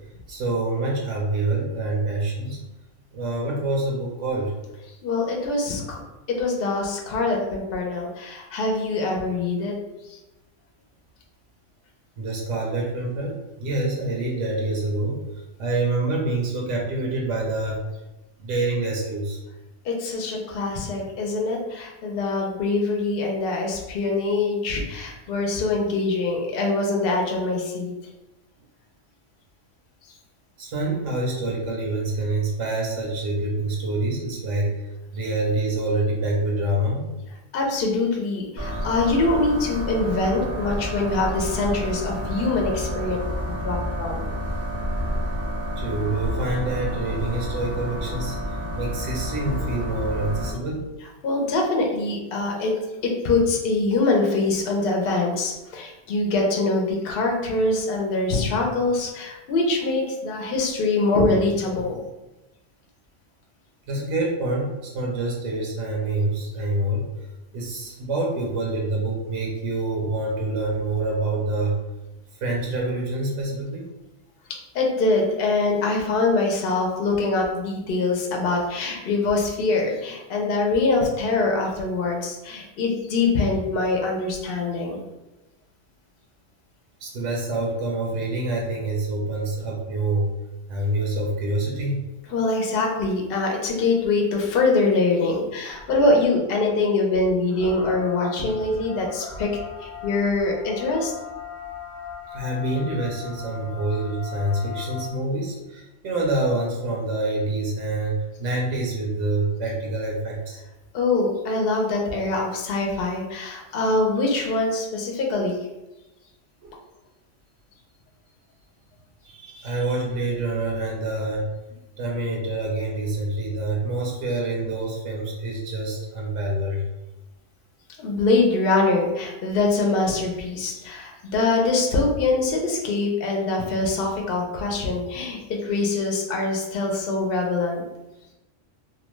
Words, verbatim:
So much upheaval and passions. Uh, what was the book called? Well, it was sc- it was the Scarlet Pimpernel. Have you ever read it? The Scarlet Pimpernel? Yes, I read that years ago. I remember being so captivated by the daring rescues. It's such a classic, isn't it? The bravery and the espionage were so engaging. I was on the edge of my seat. It's funny how historical events can inspire such uh, gripping stories. It's like reality is already packed with drama. Absolutely. Uh, you don't need to invent much when you have the centuries of human experience to draw from. Too, do you find that reading historical fictions makes history feel more accessible? Well, definitely, uh, it it puts a human face on the events. You get to know the characters and their struggles, which makes the history more relatable. That's a great point. It's not just dates and names anymore. It's about people. Did the book make you want to learn more about the French Revolution specifically? It did, and I found myself looking up details about Rivosphere and the Reign of Terror afterwards. It deepened my understanding. It's the best outcome of reading. I think it opens up new avenues of curiosity. Well, exactly. Uh, it's a gateway to further learning. What about you? Anything you've been reading or watching lately that's piqued your interest? I have been revisiting some old science fiction movies. You know, the ones from the eighties and nineties with the practical effects. Oh, I love that era of sci fi. Uh, which one specifically? I watched Blade Runner and the Terminator again recently. The atmosphere in those films is just unparalleled. Blade Runner. That's a masterpiece. The dystopian cityscape and the philosophical question it raises are still so relevant.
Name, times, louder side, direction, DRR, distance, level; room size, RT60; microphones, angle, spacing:
voice 1, 0.3-2.6 3.1-4.5 12.2-17.8 18.4-19.4 30.6-37.1 45.8-50.8 63.9-67.0 67.5-71.8 72.3-73.8 87.0-90.3 90.7-92.1 102.3-110.6 116.6-116.8 119.2-126.8, right 2 dB, 75° right, -1 dB, 1.0 m, -26 dB
voice 2, 5.0-6.0 6.4-9.7 10.1-10.2 19.8-27.9 37.5-43.2 43.6-44.2 51.2-52.7 53.0-62.0 74.7-85.0 92.3-99.5 99.8-101.1 110.9-115.6 128.0-137.8, left 3 dB, 60° left, 0 dB, 0.7 m, -23 dB
sound 1, 38.6-50.5, equal, 10° right, 0.6 m, -29 dB
sound 2, 95.7-96.2 96.6-96.8 97.1-105.1, left 6 dB, 30° left, 0.4 m, -39 dB
2.7 x 2.2 x 3.0 m, 0.99 s
omnidirectional pair, 1.3 m